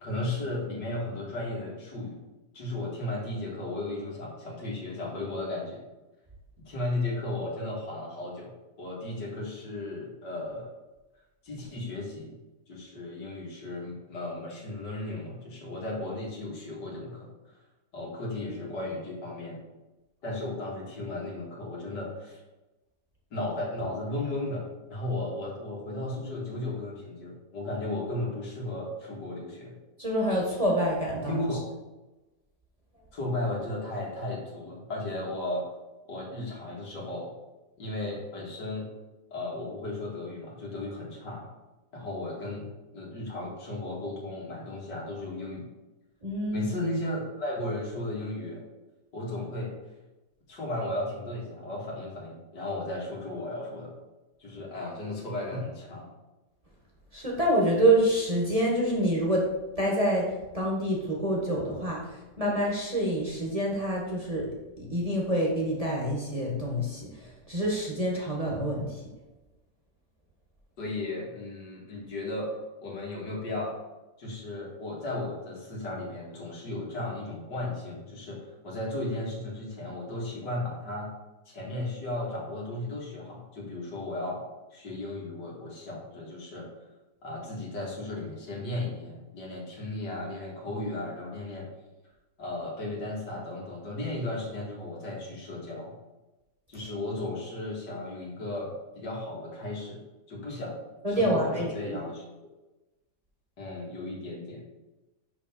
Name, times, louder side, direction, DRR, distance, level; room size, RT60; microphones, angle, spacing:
voice 1, 0.0-2.2 2.5-5.8 6.6-8.5 8.8-10.7 11.4-12.4 12.7-17.3 17.9-19.6 20.2-22.4 23.3-29.8 31.3-31.7 33.1-35.7 36.1-37.3 37.8-38.9 39.3-41.5 41.9-42.7 42.9-45.7 46.5-48.6 49.1-49.7 50.5-53.9 54.4-56.1 70.8-72.5 72.8-73.7 74.2-81.1 81.5-84.4 84.7-86.7 87.2-91.7 92.4-95.9 96.7-100.0 100.3-100.8 101.1-102.2 103.6-104.6, left 2 dB, 85° left, -3 dB, 2.4 m, -35 dB
voice 2, 30.0-31.4 46.2-46.7 57.1-59.5 59.8-64.5 64.8-69.0 101.0-102.0, right 1 dB, 20° right, -3 dB, 1.5 m, -27 dB
6.3 x 5.8 x 4.3 m, 1.1 s
omnidirectional pair, 1.8 m